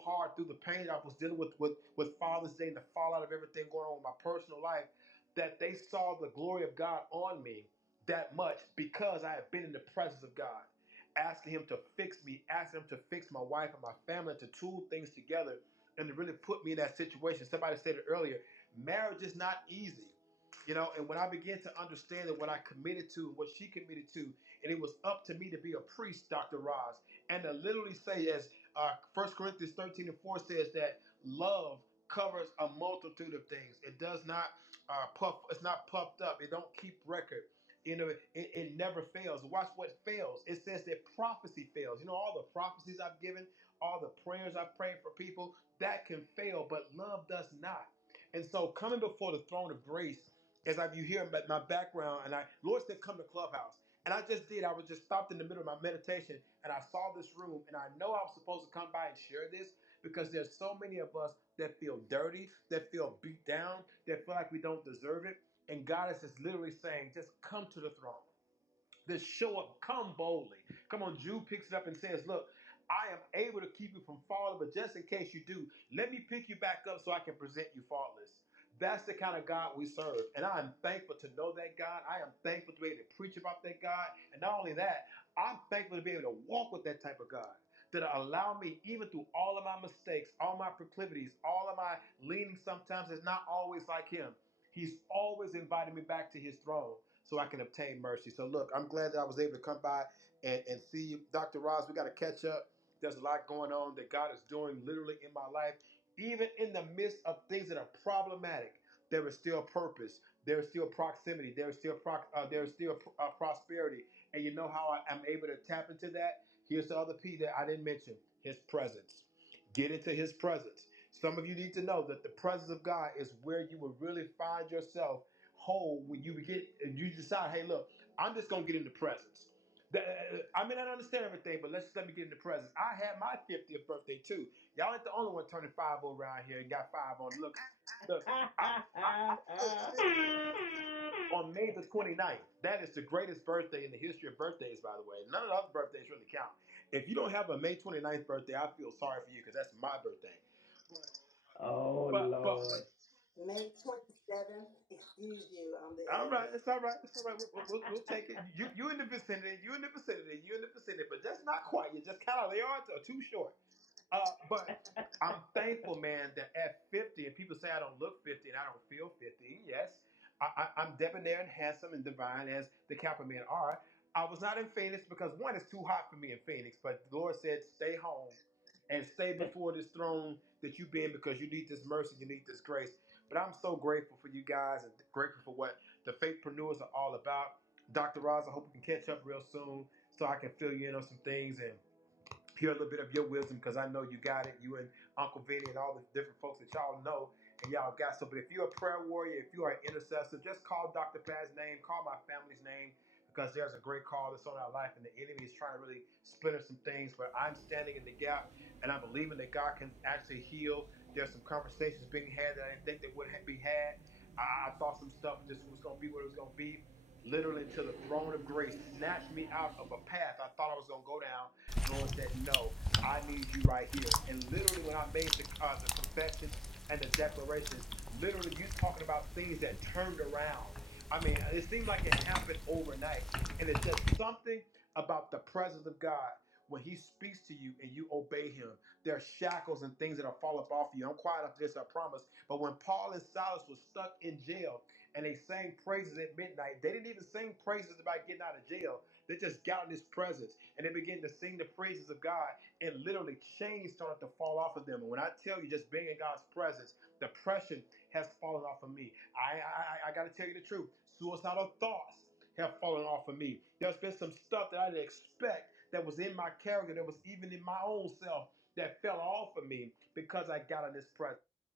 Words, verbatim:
hard through the pain I was dealing with, with with Father's Day and the fallout of everything going on with my personal life, that they saw the glory of God on me that much because I had been in the presence of God, asking him to fix me, asking him to fix my wife and my family, to tool things together and to really put me in that situation. Somebody said it earlier, marriage is not easy. You know, and when I began to understand that what I committed to and what she committed to, and it was up to me to be a priest, Doctor Roz, and to literally say, as uh, First Corinthians thirteen and four says, that love covers a multitude of things. It does not uh, puff, it's not puffed up. It don't keep record. You know, it, it never fails. Watch what fails. It says that prophecy fails. You know, all the prophecies I've given, all the prayers I've prayed for people, that can fail, but love does not. And so coming before the throne of grace, as I, you hear my background, and I, Lord said, come to Clubhouse. And I just did. I was just stopped in the middle of my meditation, and I saw this room, and I know I was supposed to come by and share this because there's so many of us that feel dirty, that feel beat down, that feel like we don't deserve it. And God is just literally saying, just come to the throne. Just show up, come boldly. Come on, Jude picks it up and says, look, I am able to keep you from falling, but just in case you do, let me pick you back up so I can present you faultless. That's the kind of God we serve. And I am thankful to know that God. I am thankful to be able to preach about that God. And not only that, I'm thankful to be able to walk with that type of God that allow me, even through all of my mistakes, all my proclivities, all of my leanings, sometimes it's not always like him. He's always invited me back to his throne so I can obtain mercy. So look, I'm glad that I was able to come by and, and see you. Doctor Roz, we got to catch up. There's a lot going on that God is doing literally in my life. Even in the midst of things that are problematic, there is still purpose. There is still proximity. There is still pro uh, there is still uh, prosperity. And you know how I am able to tap into that? Here's the other P that I didn't mention, his presence. Get into his presence. Some of you need to know that the presence of God is where you will really find yourself whole when you get and you decide, hey, look, I'm just going to get into presence. I may not understand everything, but let's just let me get into presence. I had my fiftieth birthday too. Y'all ain't the only one turning five around here and got five on. Look, look I, I, on May the twenty-ninth. That is the greatest birthday in the history of birthdays, by the way. None of the other birthdays really count. If you don't have a May twenty-ninth birthday, I feel sorry for you because that's my birthday. Oh, but, Lord. But, May twenty-seventh, excuse you. On the all right, it's all right. It's all right. We'll, we'll, we'll take it. You, you in the vicinity. You in the vicinity. You in the vicinity. But that's not quite. You just kind of, they are too short. Uh, but I'm thankful, man, that at fifty, and people say I don't look fifty and I don't feel fifty. Yes, I, I, I'm debonair and handsome and divine as the Kappa men are. I was not in Phoenix because, one, it's too hot for me in Phoenix. But the Lord said, stay home and stay before this throne that you've been because you need this mercy, you need this grace. But I'm so grateful for you guys and grateful for what the Faithpreneurs are all about. Doctor Roz, I hope we can catch up real soon so I can fill you in on some things and hear a little bit of your wisdom because I know you got it. You and Uncle Vinny and all the different folks that y'all know and y'all got so. But if you're a prayer warrior, if you are an intercessor, just call Doctor Pat's name, call my family's name because there's a great call that's on our life and the enemy is trying to really splinter some things. But I'm standing in the gap and I'm believing that God can actually heal. There's some conversations being had that I didn't think that would be had. I, I thought some stuff just was going to be what it was going to be. Literally until the throne of grace snatched me out of a path I thought I was going to go down. The Lord said, no, I need you right here. And literally when I made the, uh, the confession and the declaration, literally you talking about things that turned around. I mean, it seemed like it happened overnight. And it's just something about the presence of God. When he speaks to you and you obey him, there are shackles and things that are falling off you. I'm quiet after this, I promise. But when Paul and Silas were stuck in jail and they sang praises at midnight, they didn't even sing praises about getting out of jail. They just got in his presence and they began to sing the praises of God and literally chains started to fall off of them. And when I tell you just being in God's presence, depression has fallen off of me. I, I, I got to tell you the truth. Suicidal thoughts have fallen off of me. There's been some stuff that I didn't expect that was in my character, that was even in my own self, that fell off of me because I got in this presence.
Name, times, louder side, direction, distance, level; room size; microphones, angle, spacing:
voice 1, 0.0-7.7 8.1-15.6 16.0-20.1 20.5-31.8 32.1-37.5 37.8-47.9 48.1-50.3 50.6-53.7 54.1-65.4 65.7-68.2 69.1-94.3 94.7-97.0 97.3-102.6 103.0-110.2 110.5-125.2 125.5-129.5 129.9-138.3 138.6-138.7 139.0-139.1 139.6-140.0 141.3-151.1 152.1-152.8 153.6-153.7 155.0-155.4 156.1-163.5 164.1-164.7 165.2-178.4 178.9-187.6 187.9-191.8 192.4-216.8 217.2-236.4 236.7-260.9 261.1-262.2 262.6-268.5 268.8-269.9 270.2-271.4, right 2 dB, 25° right, 0.6 m, -41 dB
voice 2, 138.3-141.3 151.6-152.8 157.5-157.9 179.4-179.5, left 3 dB, 85° left, 1.0 m, -37 dB
voice 3, 153.4-154.0 154.3-156.5, left 3 dB, 40° left, 0.6 m, -46 dB
sound 1, 207.3-220.2, right 5 dB, 80° right, 0.6 m, -56 dB
sound 2, 221.7-234.2, left 1 dB, 5° left, 0.3 m, -38 dB
3.8 x 3.5 x 2.8 m
cardioid pair, 55°, 12 cm